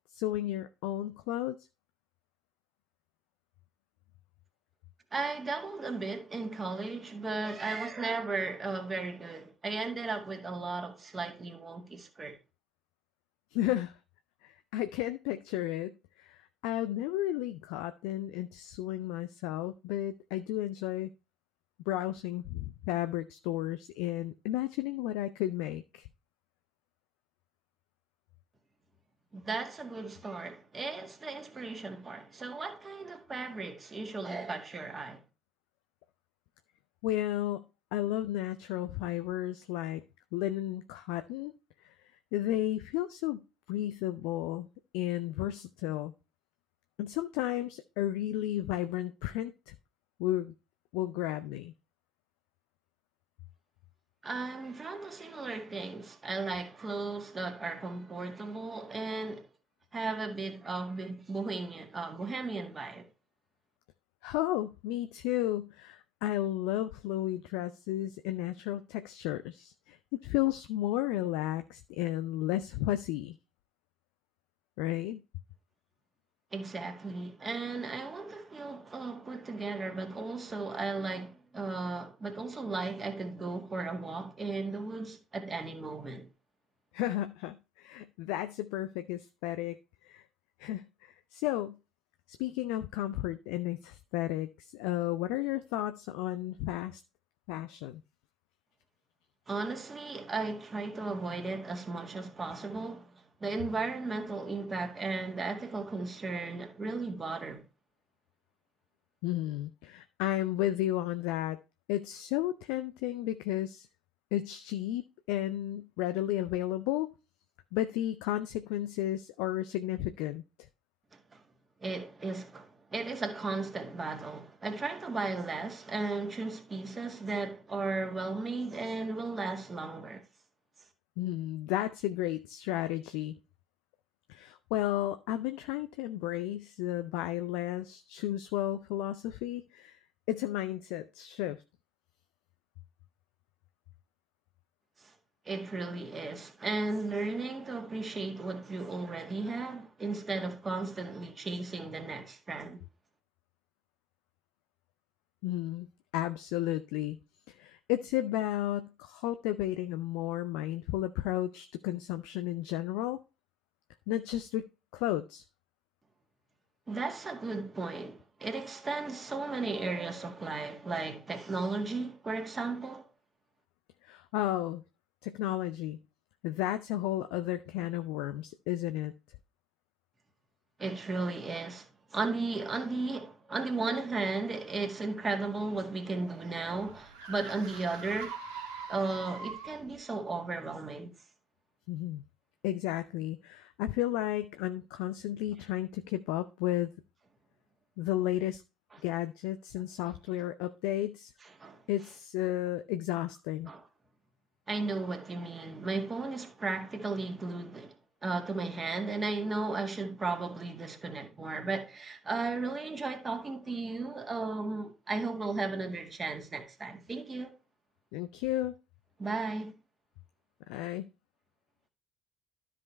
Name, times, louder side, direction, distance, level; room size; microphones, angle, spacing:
voice 1, 0.1-1.6 13.5-14.0 14.4-21.1 21.9-26.1 37.0-37.7 37.9-40.0 40.3-41.5 41.8-41.9 42.3-43.4 43.7-44.7 44.9-46.1 47.0-49.7 50.2-50.5 50.9-51.7 64.2-73.4 74.8-75.2 86.9-89.8 90.0-90.2 90.6-91.8 92.4-97.0 97.5-98.0 109.2-111.6 111.9-113.9 114.3-117.1 117.7-120.4 131.2-133.3 134.3-140.0 140.3-141.6 155.4-155.9 156.1-157.2 157.5-163.2 164.1-165.4 174.0-174.8 175.2-176.0 176.4-179.1 191.9-192.2 192.6-196.9 198.0-198.6 199.0-201.3 201.9-203.7 218.1-218.7 220.7-221.1, left 14 dB, 65° left, 0.4 m, -33 dB
voice 2, 5.1-12.4 29.3-35.2 54.2-59.5 59.9-63.1 76.5-86.3 99.5-107.6 121.1-121.4 121.8-130.2 145.0-145.1 145.5-152.8 166.9-173.1 180.8-188.3 188.9-191.1 201.6-201.8 203.7-203.8 204.7-207.9 208.2-217.5 219.2-219.7, right 3 dB, 25° right, 1.8 m, -35 dB
sound 1, 185.4-190.0, right 6 dB, 70° right, 1.5 m, -44 dB
12.5 x 5.0 x 3.2 m
figure-of-eight pair, 50°, 0 cm